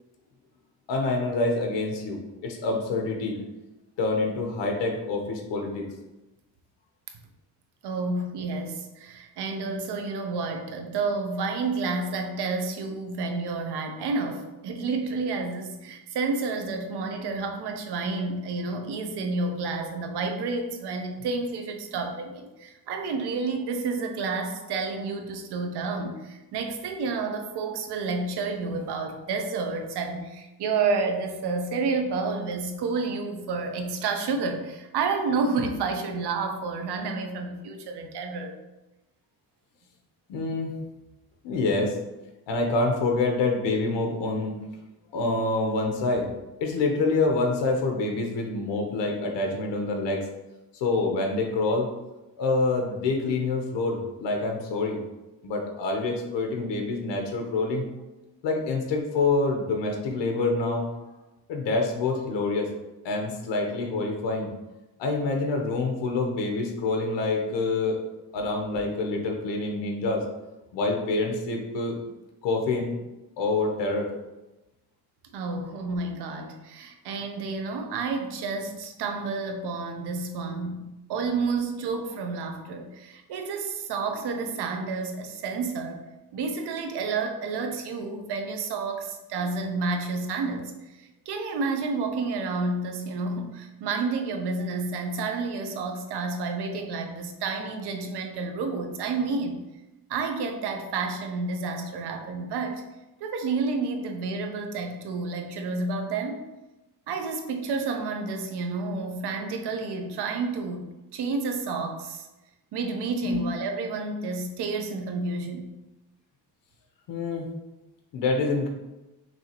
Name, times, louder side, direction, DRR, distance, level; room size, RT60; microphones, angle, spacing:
voice 1, 0.9-3.4 4.0-5.9 40.3-40.7 41.4-42.0 42.5-44.7 45.1-46.3 46.6-50.2 50.7-51.9 52.4-55.0 55.4-57.8 58.4-60.9 61.5-62.7 63.0-64.5 65.0-68.0 68.3-70.2 70.7-72.0 72.4-73.0 73.4-74.1 113.2-113.4 117.1-117.5 118.1-118.7, left 3 dB, 85° left, 2 dB, 0.9 m, -26 dB
voice 2, 7.8-38.6 75.3-86.0 86.3-99.6 100.1-102.9 103.2-106.4 107.1-112.3 112.7-115.7, right 4 dB, 70° right, 4 dB, 0.8 m, -30 dB
6.2 x 2.8 x 2.9 m, 1.0 s
cardioid pair, 130°, 41 cm